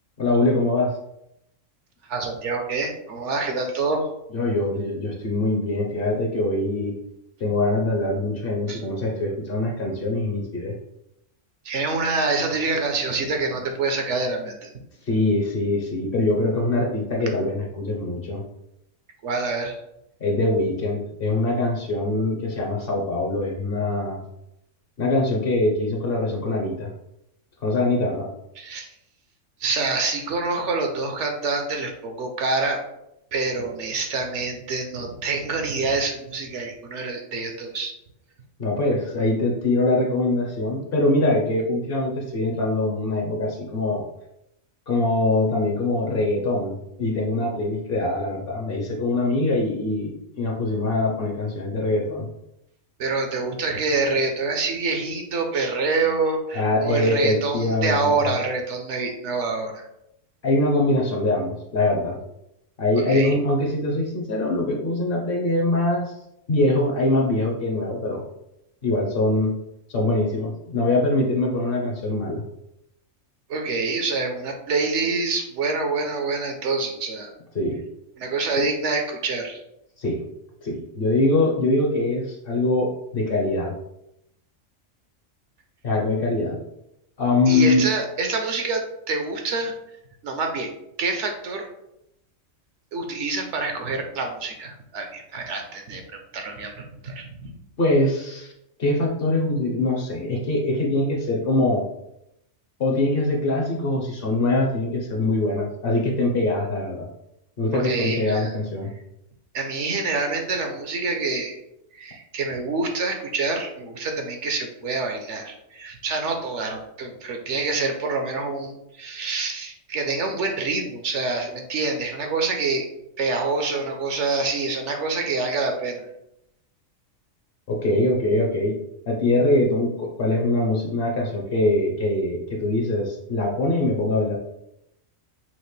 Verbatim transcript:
Hola Julio, ¿cómo vas? Ah, Santiago, ¿qué? ¿Cómo vas? ¿Qué tal todo? Yo, yo, yo estoy muy bien. Fíjate que hoy tengo ganas de hablar mucho de música. No sé, estoy escuchando unas canciones y me inspiré. Tienes una, esa típica cancioncita que no te puede sacar de la mente. Sí, sí, sí, pero yo creo que es un artista que tal vez no escuches mucho. ¿Cuál? A ver. Es The Weeknd. Es una canción que se llama Sao Paulo. Es una, una canción que, que hizo en colaboración con Anita. ¿Conoces a Anita, verdad? O sea, sí conozco a los dos cantantes, les pongo cara, pero honestamente no tengo ni idea de su música, ninguno de, los- de ellos dos. No, pues ahí te tiro la recomendación. Pero mira, que últimamente estoy entrando en una época así como como también como reggaetón. Y tengo una playlist creada, la verdad. Me hice con una amiga y, y, y nos pusimos a poner canciones de reggaetón. Pero ¿te gusta que el reggaetón así viejito, perreo, Ah, o el eh, reggaetón de ahora, el efectivamente. reggaetón de- nuevo de ahora? Hay una combinación de ambos, la verdad. Hay, Ok. hay un, aunque si te soy sincero, lo que puse en la playlist es más viejo, hay más viejo que nuevo, pero igual son, son buenísimos. No voy a permitirme poner una canción mala. Ok, o sea, una playlist buena, buena, buena entonces, o sea, Sí, una cosa digna de escuchar. sí, sí. Yo digo, yo digo que es algo de calidad. Es algo de calidad. ¿Y Am, esta, esta música te gusta? No, más bien, ¿qué factor utilizas para escoger la música? A ver, a ver, antes de preguntar lo que iba a preguntar. Pues, ¿qué factores util- No sé, es que, es que tienen que ser como, o tienen que ser clásicos, o si son nuevas, tienen que ser muy buenas. Así que estén pegadas, la verdad. Me gusta Ok, que estén pegadas las canciones. a mí generalmente la música que, que me gusta escuchar, me gusta también que se pueda bailar. O sea, no toda, ¿no? Pe- pero tiene que ser por lo menos un, que tenga un buen ritmo, o sea, ¿me entiendes? Una cosa que pegajosa, una cosa así, es una cosa que valga la pena. Ok, ok, ok. A ti de reggaetón, cu- ¿cuál es una, música, una canción que, que, que tú dices, la pone y me pongo a bailar?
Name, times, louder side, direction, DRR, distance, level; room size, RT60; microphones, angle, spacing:
voice 1, 0.2-0.9 4.3-7.0 7.4-10.7 15.1-18.4 20.2-24.2 25.0-26.9 27.6-28.3 38.6-44.0 44.9-52.3 56.5-58.3 60.4-62.2 62.8-66.1 66.5-68.2 68.8-69.5 69.9-72.4 77.5-77.8 80.0-80.2 80.6-83.7 85.8-86.6 87.2-87.9 97.8-98.5 98.8-101.9 102.8-107.1 107.6-108.9 127.7-128.8 129.1-134.4, left 2 dB, 50° left, 0 dB, 0.9 m, -23 dB
voice 2, 2.1-4.0 8.7-8.8 11.6-14.7 19.2-19.7 28.6-28.9 29.6-32.8 33.3-37.9 53.0-59.8 63.0-63.3 73.5-77.3 78.2-79.6 87.5-89.7 90.2-90.7 91.0-91.7 92.9-97.5 107.7-108.5 109.5-111.6 111.9-122.9 123.2-126.0, right 3 dB, 70° right, 4 dB, 1.0 m, -26 dB
5.7 x 2.5 x 3.1 m, 0.80 s
omnidirectional pair, 1.3 m